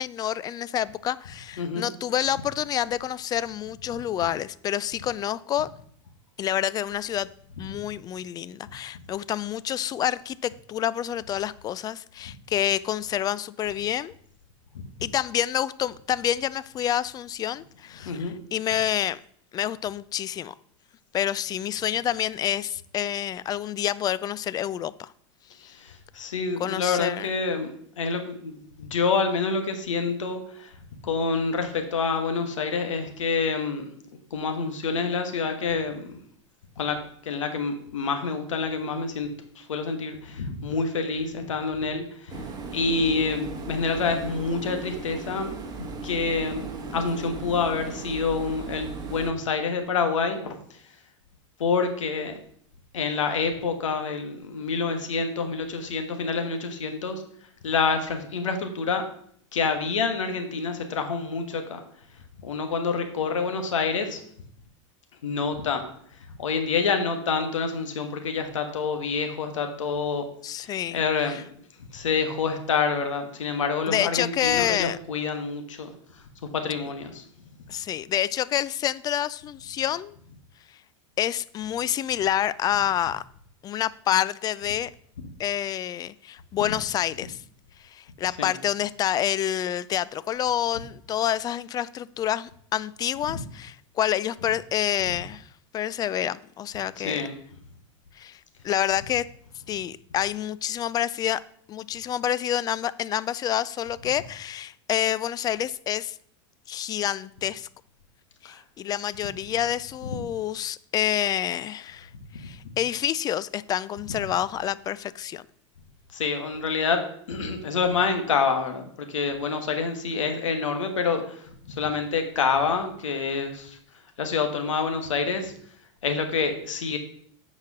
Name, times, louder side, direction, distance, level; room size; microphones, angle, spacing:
voice 1, 0.0-5.7 6.4-7.3 7.6-14.1 15.0-18.2 18.5-19.2 19.5-20.5 21.1-25.1 25.6-25.7 26.6-27.3 70.4-71.0 73.9-75.0 77.7-80.1 81.2-83.2 83.6-84.9 85.4-87.4 87.8-95.4 95.7-97.2 98.2-98.4 98.6-99.3 99.7-101.4 101.7-106.2 106.7-107.7 108.4-115.4, left 11 dB, 25° left, 0.3 m, -28 dB
voice 2, 1.6-1.9 14.7-14.9 18.0-18.3 25.6-27.7 28.0-33.9 34.3-36.2 36.8-39.3 39.5-45.5 45.8-50.9 51.6-52.4 52.9-57.2 57.6-59.1 59.5-61.8 62.1-64.2 65.2-70.3 70.6-71.4 71.8-76.2 76.5-77.2 88.3-88.5 93.3-93.4 97.0-97.4 108.4-108.6 116.1-123.8 124.2-125.5 126.0-127.0, left 5 dB, 90° left, 1.4 m, -27 dB
sound 1, 42.3-49.3, right 4 dB, 25° right, 1.6 m, -37 dB
8.4 x 4.9 x 6.0 m
hypercardioid pair, 115°, 16 cm